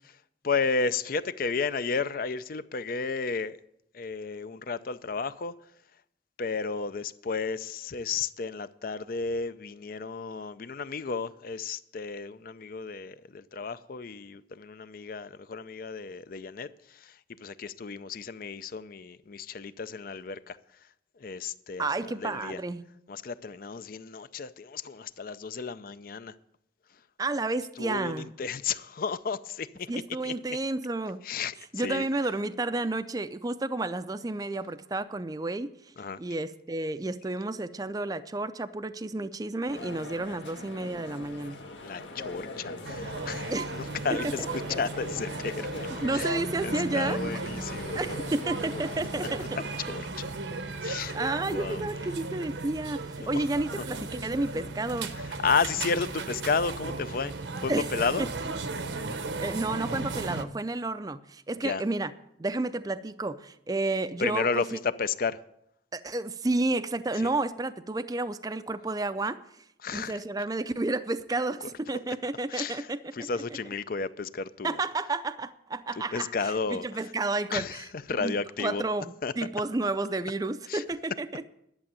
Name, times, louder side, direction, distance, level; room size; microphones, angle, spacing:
voice 1, 0.4-3.6 3.9-5.5 6.4-17.1 17.4-20.6 21.2-22.6 23.1-26.3 27.8-30.6 31.2-31.5 31.8-32.1 36.0-36.2 41.8-44.3 44.8-45.8 46.1-46.3 46.6-48.2 49.9-50.0 50.8-51.2 51.5-51.8 53.2-53.4 55.4-58.3 61.6-61.8 64.2-65.4 67.2-67.3 69.8-70.1 72.5-72.9 73.1-74.8 76.1-76.9 77.5-78.8 79.2-79.3 80.7-80.8, left 5 dB, 50° left, 0.5 m, -32 dB
voice 2, 21.8-22.8 27.2-28.3 29.9-31.2 31.7-35.7 36.2-41.6 43.5-43.7 44.1-44.8 46.0-47.5 47.9-49.4 51.1-55.1 57.7-57.9 58.2-58.3 59.4-62.1 62.4-64.8 65.9-69.4 69.9-73.3 74.6-81.5, right 2 dB, 20° right, 0.4 m, -31 dB
sound 1, 39.7-49.4, left 2 dB, 80° left, 1.8 m, -41 dB
sound 2, 42.8-60.4, right 3 dB, 80° right, 1.0 m, -36 dB
11.5 x 7.0 x 8.9 m
head